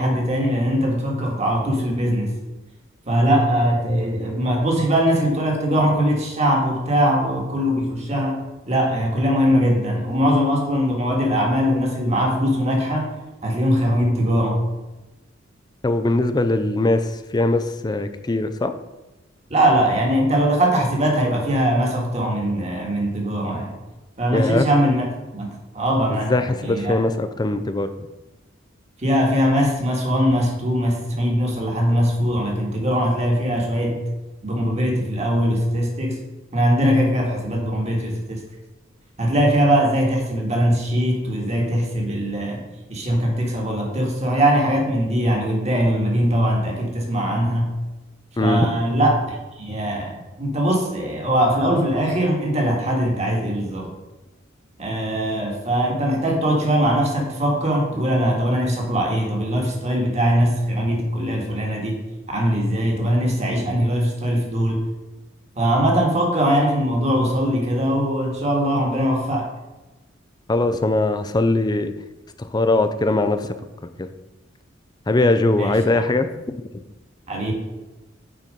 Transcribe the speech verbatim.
حد تاني، لان انت بتفكر على طول في البيزنس. فلا ت- ما تبصش بقى الناس اللي بتقول لك تجاره كليه الشعب وبتاع وكله بيخشها، لا هي كلها مهمه جدا. ومعظم اصلا رواد الاعمال والناس اللي معاها فلوس وناجحه هتلاقيهم خريجين تجاره. طب وبالنسبة للماس فيها ماس آه، كتير صح؟ لا لا، يعني انت لو دخلت حاسبات هيبقى فيها ناس اكتر من من تجاره يعني. فما تشيلش هم ياه، الماث مثلا. اه ازاي بقى حاسبات فيها يعني. ماس أكتر من تجارة؟ فيها فيها ماس ماس واحد ماس اتنين ماس تلاتة، بنوصل لحد ماس اربعة. لكن التجاره هتلاقي فيها شويه probability في الاول statistics. احنا عندنا كده كده في حاسبات probability statistics. هتلاقي فيها بقى ازاي تحسب البالانس شيت، وازاي تحسب ال- الشركه بتكسب ولا بتخسر، يعني حاجات من دي يعني. والدائن والمدين طبعا انت اكيد تسمع عنها. امم. فلا يعني انت بص، هو في الاول وفي الاخر انت اللي هتحدد انت عايز ايه بالظبط. آه، فانت محتاج تقعد شويه مع نفسك تفكر، تقول انا طب انا نفسي اطلع ايه، طب اللايف ستايل بتاع الناس خريجه الكليه الفلانيه دي عامل ازاي، طب انا نفسي اعيش انهي لايف ستايل في دول. فعامة فكر يعني في الموضوع وصل لي كده، وان شاء الله ربنا يوفقك. خلاص أنا هصلي استخارة وأقعد كده مع نفسي أفكر كده. حبيبي يا جو، عايز ماشي. أي حاجة؟ حبيبي.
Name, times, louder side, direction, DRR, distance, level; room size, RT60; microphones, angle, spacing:
voice 1, 0.0-2.3 3.1-13.1 13.4-14.6 19.5-23.8 24.2-25.1 25.3-25.5 25.7-27.0 29.0-34.0 34.4-36.2 36.5-38.4 39.2-47.7 48.4-53.9 54.8-62.0 62.3-64.8 65.6-69.5 75.6-75.7 77.3-77.5, equal, 35° right, 0 dB, 1.7 m, -21 dB
voice 2, 15.8-18.7 24.3-24.7 26.1-27.9 48.4-48.7 70.5-71.9 72.4-73.5 75.1-76.8, left 2 dB, 20° left, 9 dB, 0.5 m, -21 dB
9.1 x 4.3 x 5.2 m, 1.0 s
head